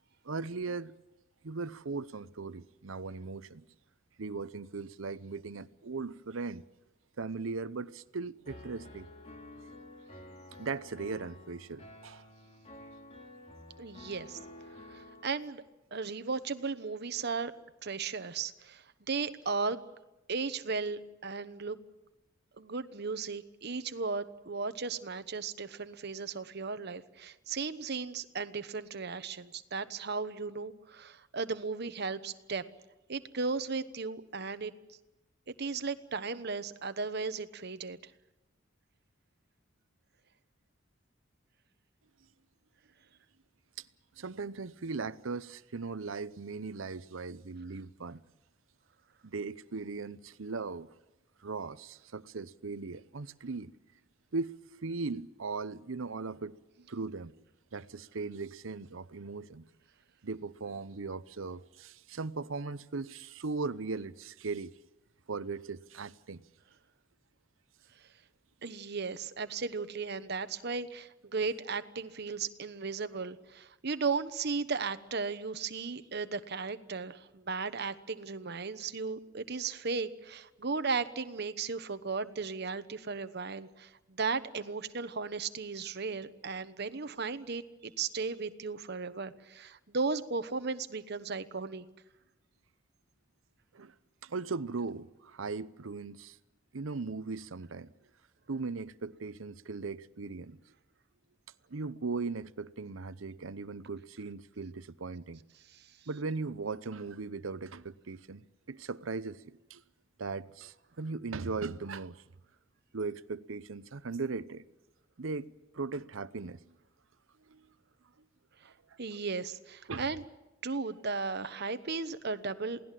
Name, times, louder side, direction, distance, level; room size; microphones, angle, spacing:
voice 1, 0.2-0.9 1.4-3.6 4.2-6.6 7.2-9.1 9.6-9.7 10.6-12.3 44.2-48.2 49.2-50.9 51.4-53.7 54.3-54.5 54.8-57.3 57.7-59.7 60.2-64.7 65.3-66.4 93.7-93.9 94.2-96.4 96.7-97.9 98.5-100.6 101.7-105.4 106.1-108.4 108.7-109.8 110.2-112.2 112.9-114.6 115.2-116.6 117.5-117.7 118.6-118.7 119.9-120.1, right 4 dB, 85° right, 0.8 m, -38 dB
Piano, 8.5-15.3, left 1 dB, 35° left, 2.7 m, -51 dB
voice 2, 13.8-14.4 14.9-15.6 15.9-17.5 17.8-19.8 20.3-21.8 22.6-32.6 33.1-34.7 35.5-38.1 68.6-91.8 105.7-105.9 119.0-120.2 120.6-122.8, right 4 dB, 55° right, 1.1 m, -36 dB
28.0 x 18.0 x 7.6 m
head